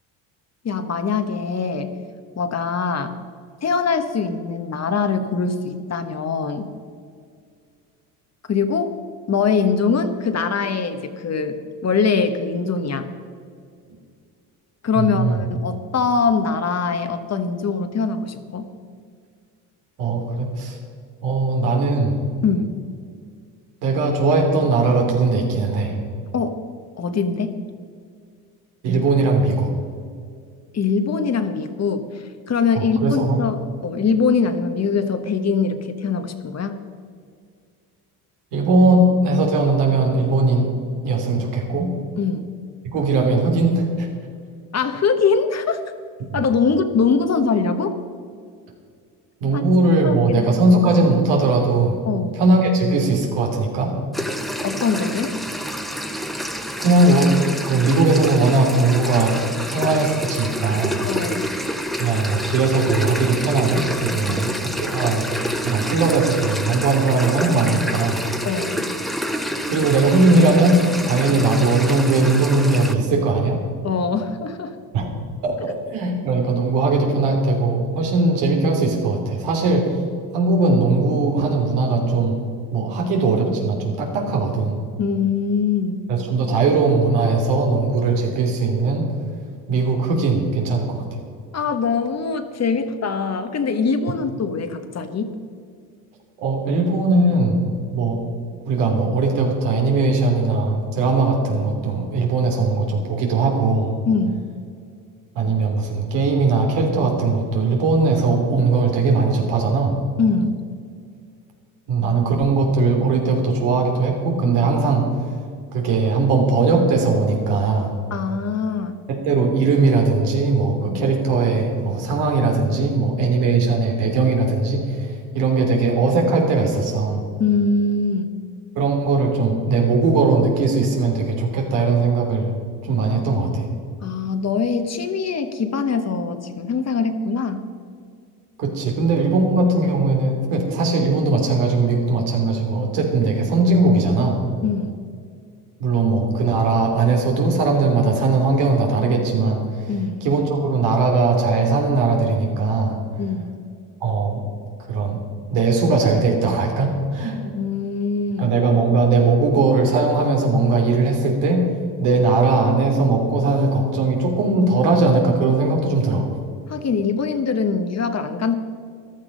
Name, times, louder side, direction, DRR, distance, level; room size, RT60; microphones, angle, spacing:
voice 1, 0.6-2.0 2.4-3.1 3.6-6.7 8.5-8.9 9.3-13.1 14.8-18.7 22.4-22.7 26.3-26.6 27.0-27.6 30.7-36.7 42.2-42.5 44.7-45.8 46.3-48.0 49.5-49.6 50.0-50.5 52.0-52.4 54.6-55.4 61.1-61.5 64.3-64.6 68.4-68.9 73.8-74.7 85.0-86.0 91.5-95.4 104.1-104.4 110.2-110.6 118.1-118.9 120.8-121.1 127.4-128.3 134.0-137.6 144.6-145.0 149.9-150.2 153.2-153.6 157.4-158.5 166.7-168.6, left 5 dB, 40° left, 8 dB, 1.4 m, -22 dB
voice 2, 14.9-15.4 20.0-20.8 21.2-22.2 23.8-26.0 28.8-29.7 32.7-33.4 38.5-40.7 41.0-41.9 42.9-44.1 46.3-46.4 49.4-52.0 52.3-53.9 56.8-57.3 57.6-59.4 59.7-61.0 62.0-65.2 65.6-68.2 69.7-73.6 74.9-75.5 75.9-80.0 80.3-82.4 82.7-84.8 86.1-89.1 89.7-91.2 96.4-97.6 97.9-98.2 98.6-104.0 105.3-110.0 111.9-115.1 115.7-117.9 119.1-127.2 128.7-133.7 138.6-144.4 145.8-149.9 150.2-153.0 154.0-154.4 154.9-155.2 155.5-157.4 158.4-161.6 162.0-166.3, right 3 dB, 85° right, 1 dB, 3.1 m, -19 dB
sound 1, 54.1-73.0, equal, ahead, 1.1 m, -28 dB
14.5 x 12.0 x 5.2 m, 2.2 s
supercardioid pair, 85°, 40 cm